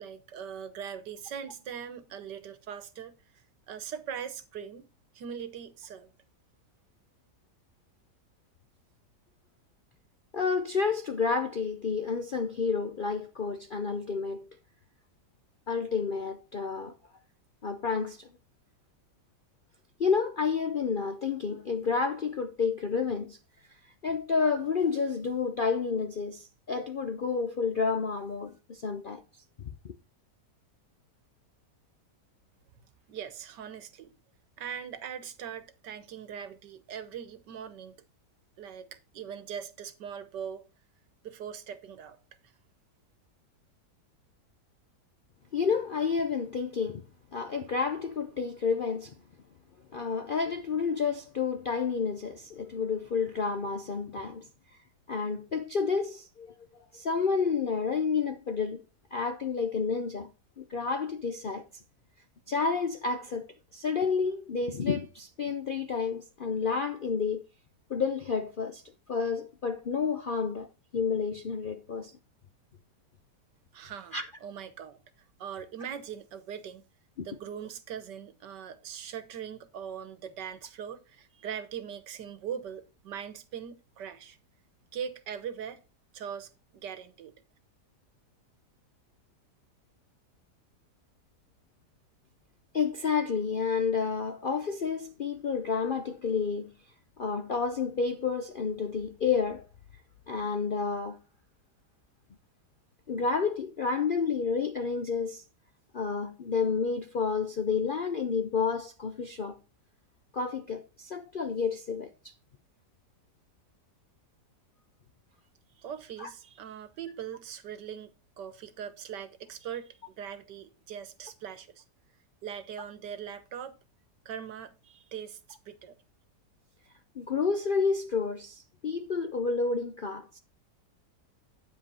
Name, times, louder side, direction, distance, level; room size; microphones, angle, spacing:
voice 1, 0.0-3.2 3.7-4.9 5.1-6.1 33.1-34.1 34.6-38.0 38.6-40.6 41.2-42.2 73.7-75.0 75.4-76.8 77.2-84.4 84.9-85.8 86.1-87.3 115.8-121.8 122.4-123.8 124.2-126.0, right 8 dB, 85° right, 1.7 m, -41 dB
voice 2, 10.3-14.5 15.7-16.9 17.6-18.3 20.0-23.4 24.0-29.2 29.8-29.9 45.5-47.1 47.3-49.1 49.9-54.5 55.1-56.5 56.9-58.8 59.1-60.3 60.6-61.6 62.5-67.4 67.9-68.8 69.1-70.7 70.9-72.1 74.1-74.3 77.2-77.3 92.7-96.7 97.2-99.7 100.3-101.2 103.1-105.4 105.9-109.6 110.3-112.3 116.2-116.3 127.2-130.4, left 5 dB, 60° left, 0.5 m, -30 dB
9.6 x 7.6 x 4.2 m
omnidirectional pair, 1.8 m